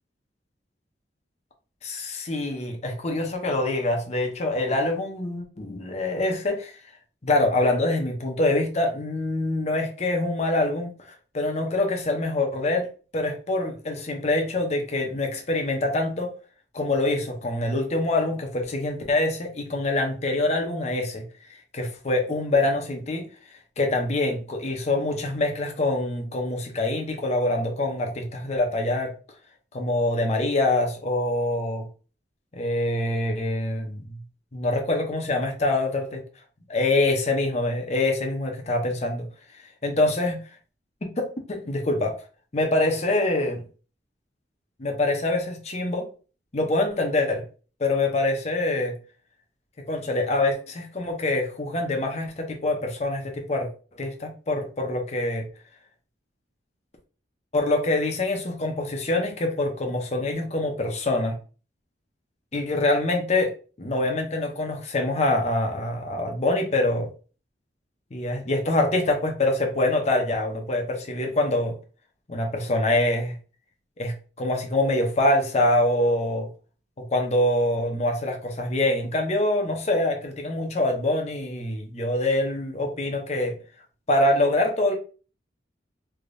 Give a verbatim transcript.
Sí, es curioso que lo digas. De hecho, el álbum de ese, claro, hablando desde mi punto de vista, mm, no es que es un mal álbum, pero no creo que sea el mejor de él, pero es por el simple hecho de que no experimenta tanto como lo hizo con el último álbum, que fue el siguiente a ese, y con el anterior álbum a ese, que fue Un Verano Sin Ti, que también co- hizo muchas mezclas con, con música indie, colaborando con artistas de la talla como de Marías o eh, no recuerdo cómo se llama esta otra artista. Ese mismo, eh, ese mismo es el que estaba pensando. Entonces, disculpa, me parece, me parece a veces chimbo, lo puedo entender, pero me parece que, cónchale, a veces como que juzgan de más a este tipo de personas, este tipo de artistas por, por lo que por lo que dicen en sus composiciones que por cómo son ellos como personas. Y realmente, no, obviamente no conocemos a, a, a Bad Bunny, pero, y, a- y estos artistas, pues, pero se puede notar ya, uno puede percibir cuando una persona es, es como así como medio falsa o, o cuando no hace las cosas bien. En cambio, no sé, hay critican mucho a Bad Bunny y yo de él opino que para lograr todo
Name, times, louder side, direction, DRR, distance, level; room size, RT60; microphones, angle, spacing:
voice 1, 1.8-6.8 7.2-10.9 11.3-12.9 13.1-16.3 16.7-21.2 21.5-23.2 23.8-29.1 29.7-31.9 32.5-34.2 34.5-36.2 36.7-39.2 39.8-40.4 41.0-42.2 42.5-43.6 44.8-46.1 46.5-47.4 47.8-49.0 49.9-53.7 54.0-55.5 57.5-61.4 62.5-63.5 63.8-67.1 68.1-71.7 72.3-73.3 74.0-76.5 77.1-83.6 84.1-84.9, left 2 dB, 35° left, 2 dB, 0.7 m, -25 dB
3.4 x 2.8 x 2.5 m, 0.36 s
head